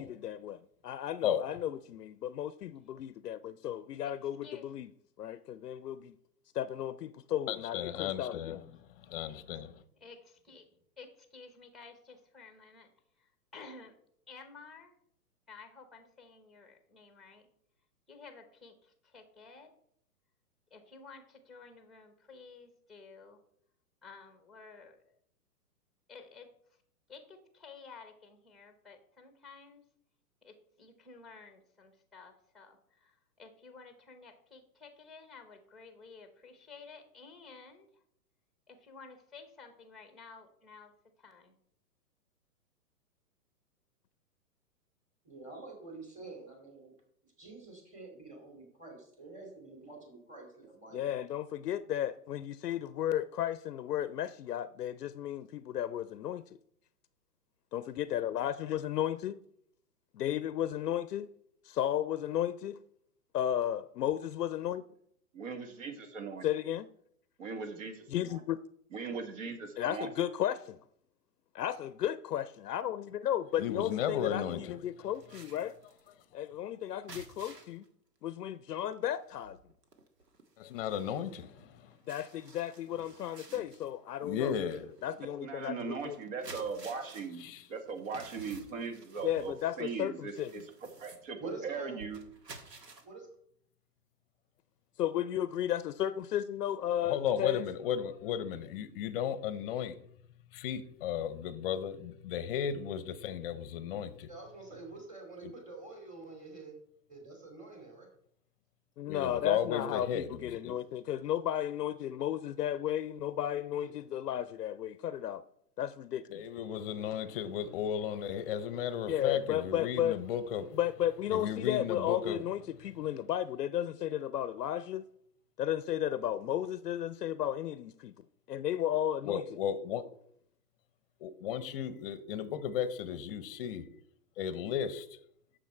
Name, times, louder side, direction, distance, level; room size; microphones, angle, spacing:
voice 1, 0.0-4.9 5.2-6.1 6.5-8.6 50.9-56.4 57.7-59.4 60.1-61.3 61.6-62.8 63.3-64.8 66.4-66.9 68.1-68.6 69.8-70.8 71.5-75.7 76.4-77.8 78.2-79.6 82.1-84.5 85.0-86.2 89.2-90.5 95.0-97.6 109.0-115.4 115.8-116.4 119.1-120.2 120.7-125.0 125.6-128.1 128.5-129.4, left 11 dB, 75° left, 0.6 m, -34 dB
voice 2, 4.4-4.7 8.7-10.7 11.0-12.9 13.2-13.9 14.3-14.9 15.5-17.5 18.1-19.7 20.7-23.4 24.0-25.2 26.1-26.8 27.1-29.8 30.4-38.0 38.7-40.9 41.2-41.5, left 4 dB, ahead, 0.9 m, -53 dB
voice 3, 7.5-8.6 9.1-9.7 73.6-74.6 80.6-81.9 84.2-84.9 87.4-87.6 97.0-100.0 100.5-104.3 105.4-105.5 109.1-110.8 116.3-120.8 121.3-122.4 129.3-130.1 131.2-133.9 134.4-135.2, left 9 dB, 35° left, 0.7 m, -35 dB
voice 4, 45.2-46.9 47.2-51.2 91.4-92.0 93.0-93.2 104.3-106.7 107.1-108.1 113.7-113.9, right 3 dB, 15° right, 2.6 m, -47 dB
voice 5, 65.3-66.5 67.4-68.4 68.9-70.1 83.5-83.6 85.2-91.4 91.6-92.2, right 5 dB, 50° right, 1.8 m, -39 dB
sound 1, 75.1-77.9 78.3-78.5 78.8-93.0, right 3 dB, 85° right, 1.6 m, -54 dB
9.2 x 6.5 x 4.4 m
hypercardioid pair, 130°, 47 cm